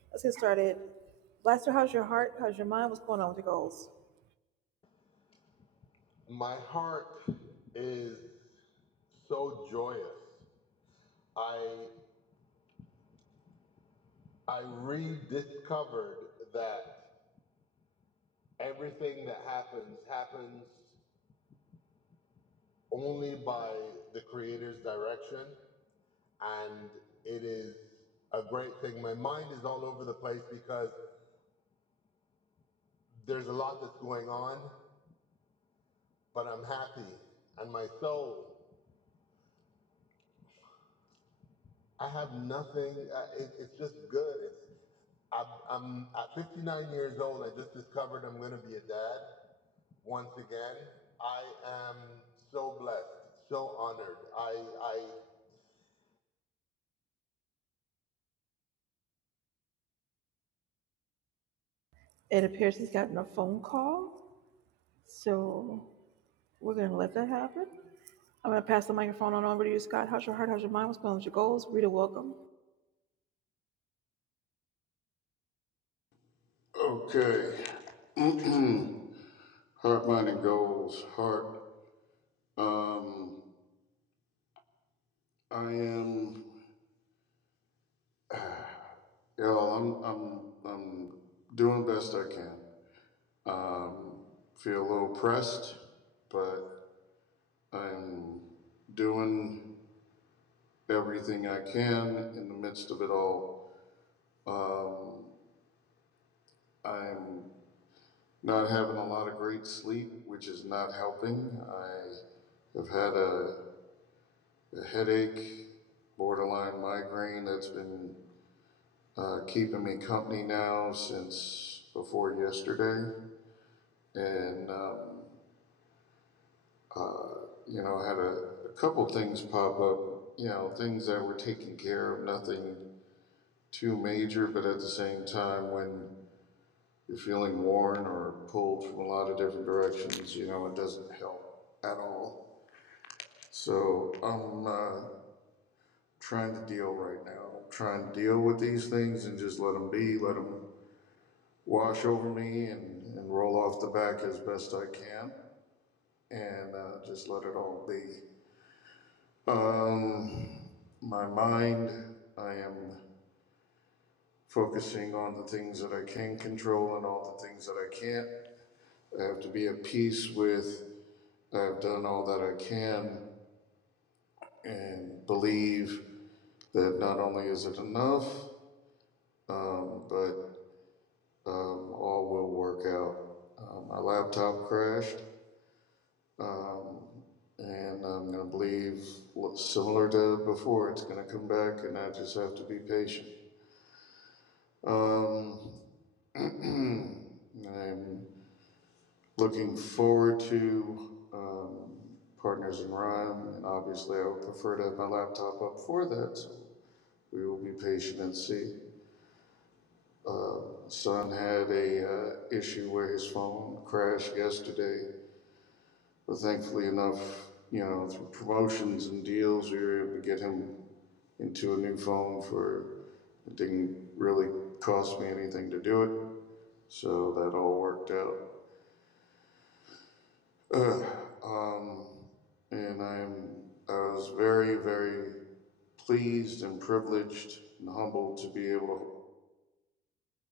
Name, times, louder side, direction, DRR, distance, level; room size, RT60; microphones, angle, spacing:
voice 1, 0.1-0.7 1.4-3.7 62.3-64.1 65.2-65.8 66.6-67.7 68.4-72.3, right 16 dB, 85° right, 14 dB, 1.1 m, -30 dB
voice 2, 6.3-7.4 7.7-8.5 9.1-10.4 10.9-11.1 11.4-11.9 14.5-17.1 18.6-20.8 22.9-25.5 26.4-28.0 28.3-30.9 33.2-34.7 36.3-37.2 37.5-38.5 40.5-40.8 42.0-44.7 45.3-49.2 50.0-50.9 51.2-53.1 53.4-55.2, left 4 dB, 35° left, 8 dB, 1.7 m, -39 dB
voice 3, 76.7-77.8 78.2-78.9 79.2-79.5 79.8-81.4 82.6-83.3 85.5-86.4 88.3-89.0 89.4-91.1 91.5-92.6 93.5-94.1 94.6-95.8 96.3-96.6 97.7-98.4 98.9-99.6 100.9-103.4 104.5-105.3 106.8-107.4 108.4-112.2 112.7-113.6 114.7-115.7 116.2-118.1 119.2-123.1 124.1-125.2 126.9-130.0 130.4-132.8 133.7-136.1 137.1-141.4 141.8-142.3 142.7-143.2 143.5-145.1 146.2-150.6 151.7-155.3 156.3-158.2 158.8-159.0 159.5-160.7 161.0-162.1 162.4-163.0 164.5-168.2 169.1-170.8 171.5-173.2 174.6-176.0 176.7-178.5 179.5-180.3 181.5-183.1 183.6-185.1 186.4-187.2 187.6-193.3 193.9-194.4 194.8-195.8 196.3-197.2 197.5-198.2 199.4-206.7 207.3-208.7 210.2-215.1 216.3-220.7 221.4-222.8 223.5-224.5 224.8-226.1 226.9-228.3 229.8-230.1 230.7-232.1 232.7-233.6 233.9-235.4 236.0-239.0, left 6 dB, 75° left, 6 dB, 3.5 m, -32 dB
27.5 x 21.0 x 9.1 m, 1.1 s
cardioid pair, 110°, 17 cm